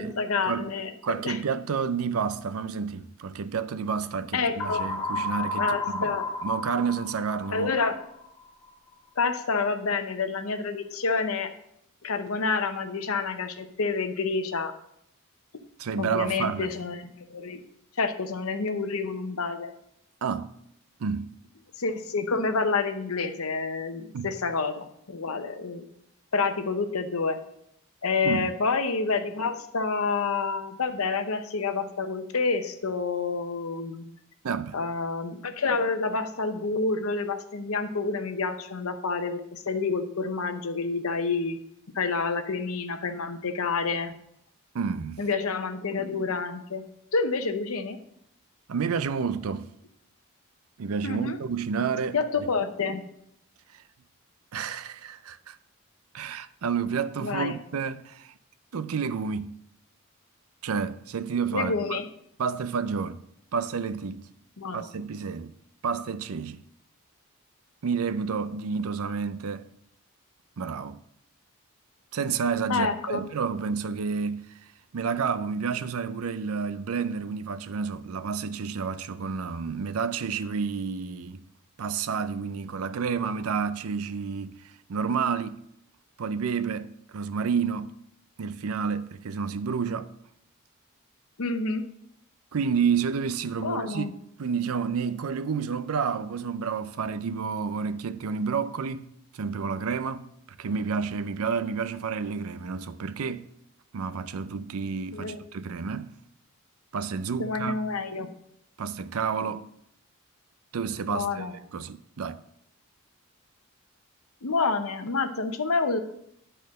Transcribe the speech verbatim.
questa Qual- carne. qualche piatto di pasta, fammi sentire. Qualche piatto di pasta che ti Ecco, piace cucinare, che tu... pasta. Vabbè, mo carne o senza carne, mo. Allora, pasta va bene, della mia tradizione carbonara, amatriciana, cacio e pepe e gricia. Sei brava a Ovviamente farle. sono nel mio curriculum. Certo, sono nel mio curriculum vitae. Ah, mm. Sì, sì, come parlare in inglese, stessa cosa, uguale. Pratico tutte e due. E Mm. poi, beh, di pasta, vabbè, la classica pasta col pesto, Vabbè. eh, anche la, la pasta al burro, le paste in bianco pure mi piacciono da fare perché stai lì col formaggio che gli dai, fai la, la cremina, fai mantecare. Mm. Mi piace la mantecatura anche. Tu invece cucini? A me piace molto, mi piace molto Mhm. cucinare. Piatto forte, Allora, piatto vai. forte, tutti i legumi. Cioè, se ti devo fare Legumi. pasta e fagioli, pasta e lenticchie, pasta e Buono. piselli, pasta e ceci, mi reputo dignitosamente bravo. Senza Ah, esagerare, ecco. però penso che me la cavo. Mi piace usare pure il, il blender, quindi faccio, che ne so, la pasta e ceci la faccio con um, metà ceci poi passati, quindi con la crema, metà ceci normali, un po' di pepe, rosmarino nel finale, perché sennò si brucia. Mhm. Quindi se io dovessi proporre, Buono. sì, quindi diciamo nei, con i legumi sono bravo, poi sono bravo a fare tipo orecchiette con i broccoli, sempre con la crema, perché mi piace, mi piace, mi piace fare le creme, non so perché, ma faccio tutti, faccio tutte creme. Pasta e Ci zucca, mangiamo meglio. pasta e cavolo, tutte queste paste Buono. così, dai. Buone, mazza, non ci ho mai avuto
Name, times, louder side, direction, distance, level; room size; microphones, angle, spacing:
voice 1, 0.0-0.9 1.2-1.4 4.3-4.9 5.6-6.3 7.5-7.9 9.2-11.5 12.0-14.7 16.0-17.6 18.0-19.7 21.8-25.8 26.3-27.4 28.0-34.0 34.7-41.6 41.9-44.1 45.2-46.8 47.1-48.0 51.0-51.4 52.1-53.0 57.2-57.6 61.5-62.0 64.6-64.9 72.7-73.2 91.4-91.8 93.6-94.1 105.1-105.4 107.4-108.3 111.1-111.5 114.4-116.0, left 4 dB, 80° left, 0.8 m, -28 dB
voice 2, 1.0-6.1 6.4-7.7 15.8-16.7 20.2-20.5 21.0-21.3 24.1-24.3 28.2-28.5 34.4-34.8 44.7-45.2 48.7-49.7 50.8-52.2 54.5-55.6 56.1-58.3 58.7-59.5 60.6-62.0 62.4-63.2 63.5-64.3 64.7-65.5 65.8-66.6 67.8-69.7 70.6-71.0 72.1-74.5 74.9-81.4 81.8-84.6 84.9-85.6 86.2-87.9 88.4-90.1 92.5-94.1 94.4-99.1 99.3-100.3 100.6-103.5 103.9-106.1 106.9-107.8 108.8-109.6 110.7-112.4, right 6 dB, 80° right, 0.5 m, -30 dB
sound 1, 4.6-8.5, left 2 dB, 20° left, 1.5 m, -32 dB
8.5 x 4.5 x 6.3 m
head